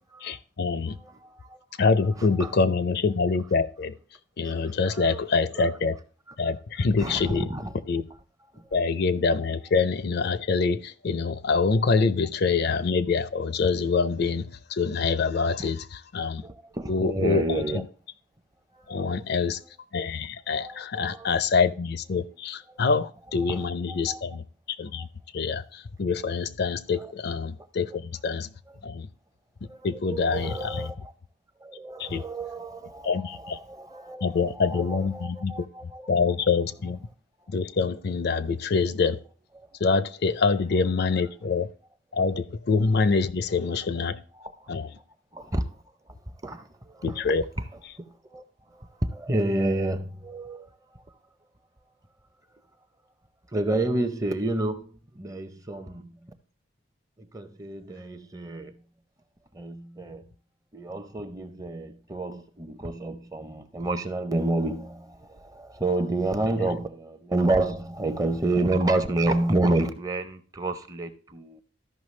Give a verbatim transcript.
Um, how do people become emotionally guided? You know, just like I started that dictionary, the I gave that my friend, you know, actually, you know, I won't call it betrayal. Maybe I was just the one being too naive about it. Um, who, who actually someone else uh, aside me. So, how do we manage this kind of emotional betrayal? Maybe, for instance, take um, take for instance, um, people that are in are in relationship at the at the long run, people can start just you know, do something that betrays them. So, how do they how do they manage or how do people manage this emotional um, betrayal? Yeah, yeah, yeah. Like I always say, you know, there is some. You can say there is a. There's, uh, we also give the trust because of some emotional memory. So the remind of uh, members, I can say members mo- moment when trust led to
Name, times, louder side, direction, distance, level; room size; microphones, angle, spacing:
voice 1, 0.2-1.0 1.8-4.0 4.4-6.0 6.4-7.5 7.9-8.0 8.7-16.4 16.9-17.8 18.9-19.6 19.9-25.1 25.3-28.5 28.8-29.1 29.8-30.9 32.0-32.2 33.0-33.6 34.2-35.7 36.1-37.0 37.5-39.2 39.8-41.7 42.1-44.2 44.7-44.9 47.0-47.4 66.6-66.7, left 4 dB, 55° left, 0.5 m, -25 dB
voice 2, 1.0-1.6 2.4-2.5 4.9-5.2 7.0-7.7 8.5-8.6 15.6-15.7 16.4-17.8 18.9-19.2 20.6-21.3 22.7-22.8 23.5-23.7 24.1-24.2 27.0-27.1 29.7-31.0 31.6-36.1 42.3-42.4 44.4-44.7 45.3-45.6 46.4-47.1 48.0-48.4 48.7-50.7 53.5-54.9 55.1-56.1 57.2-58.7 59.5-60.2 60.7-71.6, right 2 dB, 20° right, 0.6 m, -29 dB
13.5 x 5.5 x 3.2 m
head